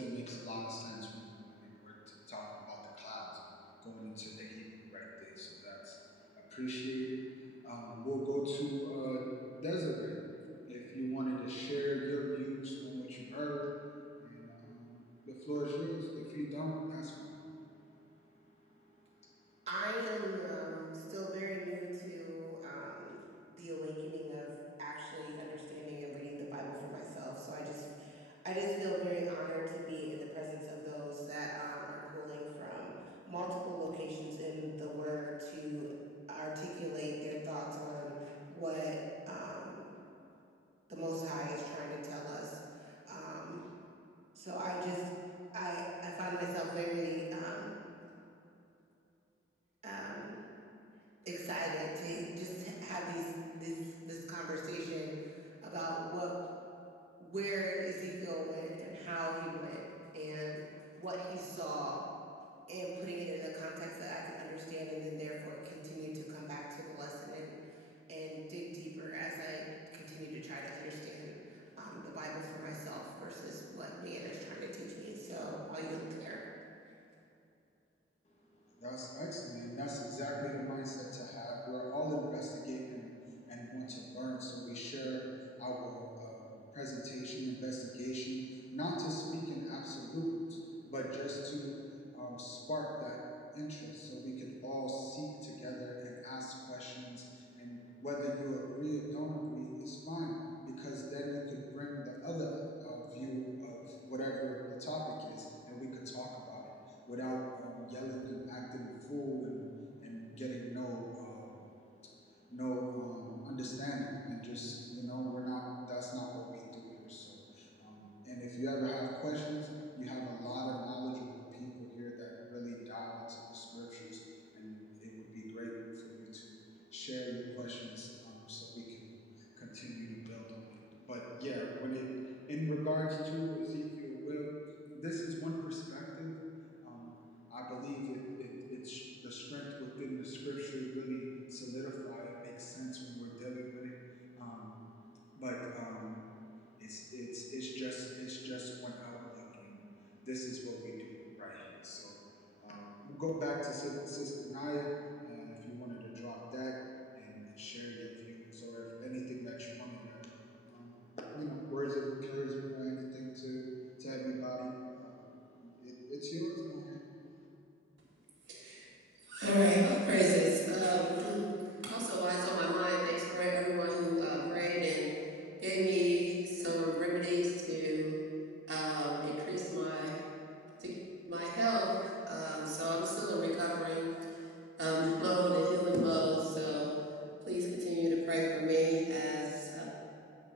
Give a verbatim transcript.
It makes a lot of sense when we were to talk about the clouds going into the evening right there. So that's appreciated. Um, we'll go to uh, Desiree if you wanted to share your views on what you heard. And, um, the floor is yours. If you don't, that's fine. I am um, still very new to um, the awakening of actually understanding and reading the Bible for myself. So I just, I just feel very honored to be in the presence of those that um, are pulling from multiple locations in the Word to articulate their thoughts on what um, the Most High is trying to tell us. Um, so I just, I, I find myself very um, um, excited to just have these, this, this conversation about what, where Ezekiel went and how he went and what he saw, and putting it in the context that I can understand, and then therefore continue to come back to the lesson and, and dig deeper as I continue to try to understand um, the Bible for myself versus what man is trying to teach me. So I'll yield there. That's excellent. That's exactly the mindset to have. We're all investigating and want to learn, so we share our uh, presentation, investigation, not to speak in absolutes, but just to um, spark that interest so we can all seek together and ask questions. And whether you agree or don't agree is fine, because then you could bring the other uh, view of whatever the topic is, and we could talk about it without um, yelling and acting a fool and, and getting no uh, no um, understanding. And just, you know, we're not, that's not what we do here. So, um, and if you ever have questions, you have a lot of knowledgeable people here that really dive into the scriptures, and it would be great for you to share your questions um, so we can continue to build on it. But yeah, when it, in regards to Ezekiel, well, this is one perspective. Um, I believe it, it, it's the strength within the scripture really solidify it, makes sense when we're dealing with it. Um, but um, it's it's it's just it's just one outlook, and this is what we do right here. So um, we'll go back to Sister Naya. If you wanted to drop that and, and share your views, or if anything that you wanted to, um, you know, words of encouragement or anything to, to everybody, uh, it, it's yours. Okay. All right, all praises. Um, also, I saw my mind, thanks for everyone who uh, prayed and gave me some remedies to um, increase my to my health. Um, so I'm still in recovery. Um, flow in the healing mode, so please continue to pray for me as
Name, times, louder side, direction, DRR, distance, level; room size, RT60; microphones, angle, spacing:
voice 1, 0.0-10.2 10.7-13.7 14.2-17.4 17.7-18.1 78.7-91.8 92.1-93.2 93.5-100.3 100.6-109.7 110.0-111.7 112.0-134.5 134.9-136.3 136.8-137.1 137.5-167.3, equal, 35° left, -2 dB, 1.3 m, -42 dB
voice 2, 19.7-24.5 24.8-35.9 36.3-39.0 39.3-39.9 40.9-43.7 44.3-45.0 45.5-47.8 49.8-50.5 51.2-56.4 57.2-59.9 60.1-60.6 61.0-62.0 62.7-76.4 76.9-77.0, right 1 dB, 35° right, -4 dB, 1.7 m, -41 dB
voice 3, 168.5-168.8 169.3-171.4 171.9-175.1 175.6-178.1 178.7-180.1 180.8-181.0 181.3-184.0 184.8-186.9 187.5-189.8, equal, 80° right, -5 dB, 2.2 m, -32 dB
8.9 x 5.2 x 6.0 m, 2.7 s
head